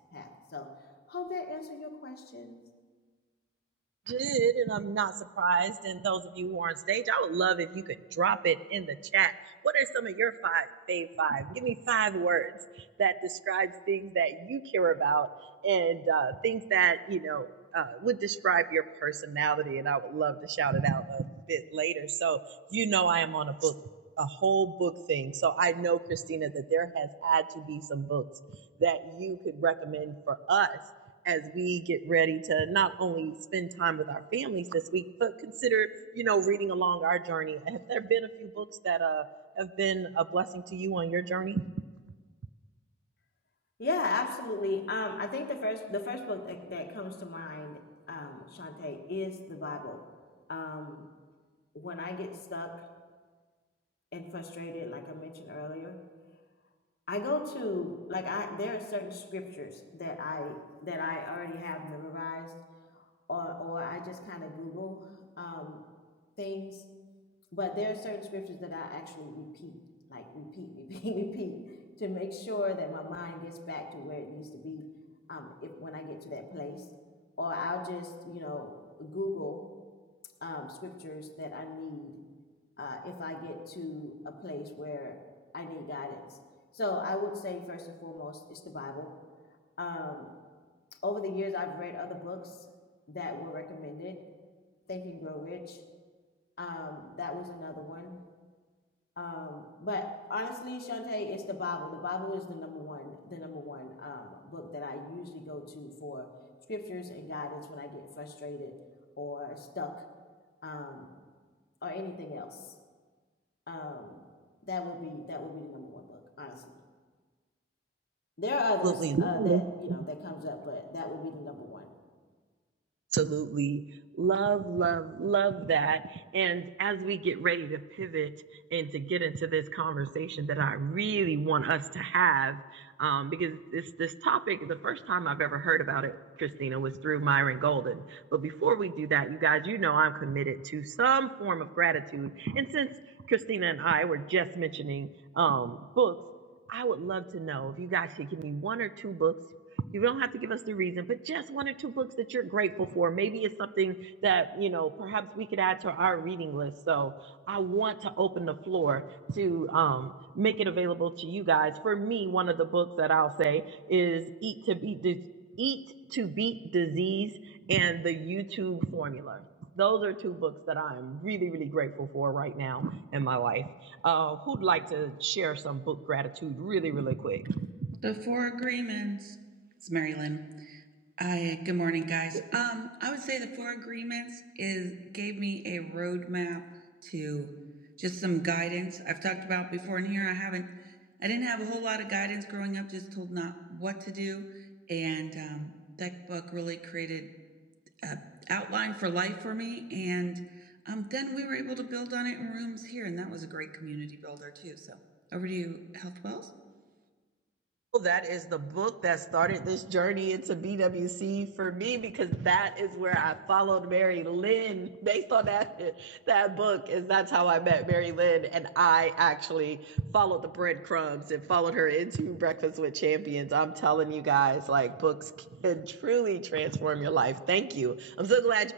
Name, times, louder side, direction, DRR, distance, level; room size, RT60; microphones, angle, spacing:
voice 1, 0.1-0.7 1.1-2.6 43.8-50.0 50.5-51.1 51.7-52.8 54.1-56.0 57.1-62.5 62.9-65.8 66.4-66.8 67.5-69.7 70.1-74.8 75.3-76.9 77.4-79.6 80.4-82.2 82.8-85.2 85.5-86.2 86.7-89.2 89.8-90.3 91.0-92.6 93.1-94.2 94.9-95.8 96.6-98.2 99.2-106.3 106.7-108.8 109.2-110.0 110.6-111.1 111.8-112.7 113.7-114.2 114.6-116.7 118.4-121.9, left 2 dB, 60° left, 5 dB, 1.2 m, -37 dB
voice 2, 4.1-9.3 9.6-12.5 13.0-15.3 15.6-22.4 22.7-23.7 24.2-28.3 28.8-30.8 31.2-35.9 36.1-39.3 39.6-41.7 118.8-119.6 119.9-120.0 123.1-123.8 124.2-128.3 128.7-142.9 143.3-145.1 145.3-146.2 146.7-149.4 149.9-157.1 157.5-159.0 159.3-165.2 165.6-165.8 166.1-167.3 167.7-169.4 169.8-173.7 174.0-177.7 182.3-182.6 207.9-228.7, right 6 dB, 80° right, 17 dB, 0.4 m, -28 dB
voice 3, 178.0-179.4 179.8-180.8 181.2-186.6 187.0-187.5 188.0-190.9 191.2-197.3 198.0-205.0 205.3-206.5, right 3 dB, 55° right, 10 dB, 0.8 m, -34 dB
18.5 x 6.6 x 7.1 m, 1.5 s
head